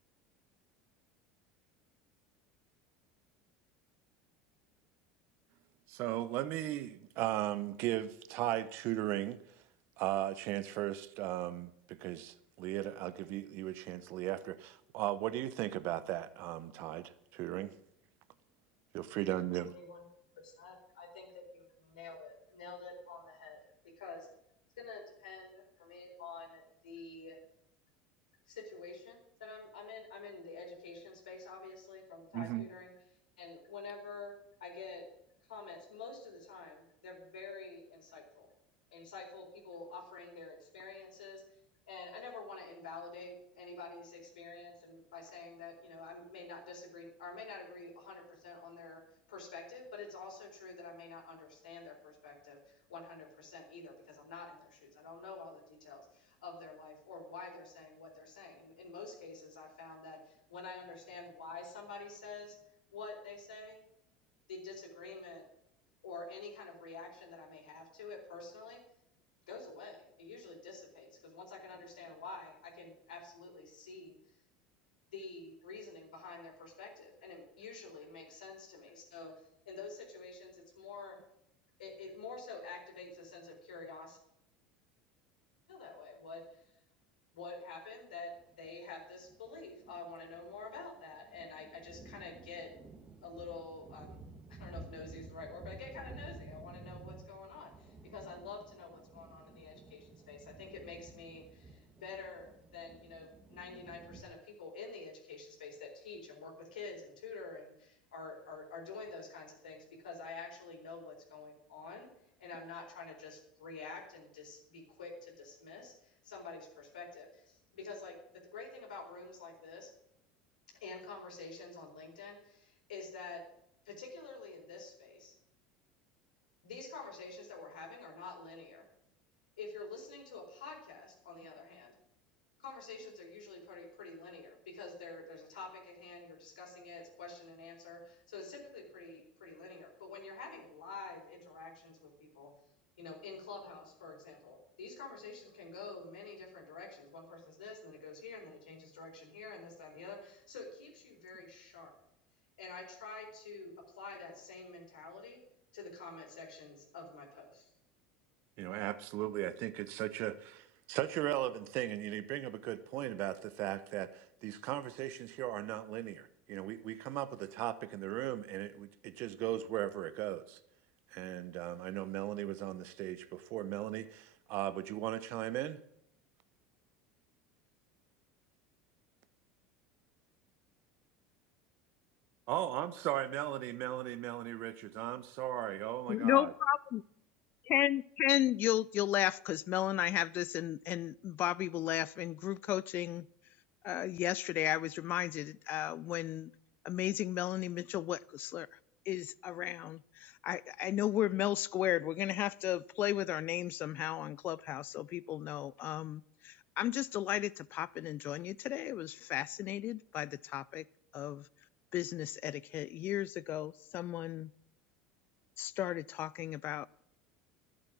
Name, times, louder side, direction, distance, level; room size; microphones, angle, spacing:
voice 1, 5.9-9.4 10.0-17.7 18.9-19.7 32.3-32.6 158.6-170.6 171.1-175.8 182.5-186.5, right 14 dB, 60° right, 0.9 m, -37 dB
voice 2, 19.7-20.0 20.4-23.6 24.0-24.3 24.8-27.4 28.5-32.9 33.4-34.3 34.6-35.0 35.5-38.5 38.9-41.4 41.9-49.0 49.3-62.6 62.9-63.8 64.5-65.4 66.0-68.8 69.5-74.2 75.1-81.2 81.8-84.2 85.7-86.6 87.3-88.3 88.6-92.7 93.2-94.2 94.5-112.1 112.4-119.9 120.8-123.4 123.9-125.3 126.6-128.9 129.6-131.9 132.6-142.5 143.0-151.9 152.6-155.4 155.7-157.7, left 4 dB, 90° left, 4.2 m, -48 dB
sound 1, 88.3-88.7 89.2-104.2, right 3 dB, 25° right, 2.0 m, -53 dB
voice 3, 186.1-187.0 187.7-193.3 193.8-196.5 196.8-198.8 199.1-210.8 211.1-211.5 211.9-214.5 215.6-216.9, left 13 dB, 50° left, 0.4 m, -34 dB
12.0 x 8.0 x 7.5 m
hypercardioid pair, 85°, 4 cm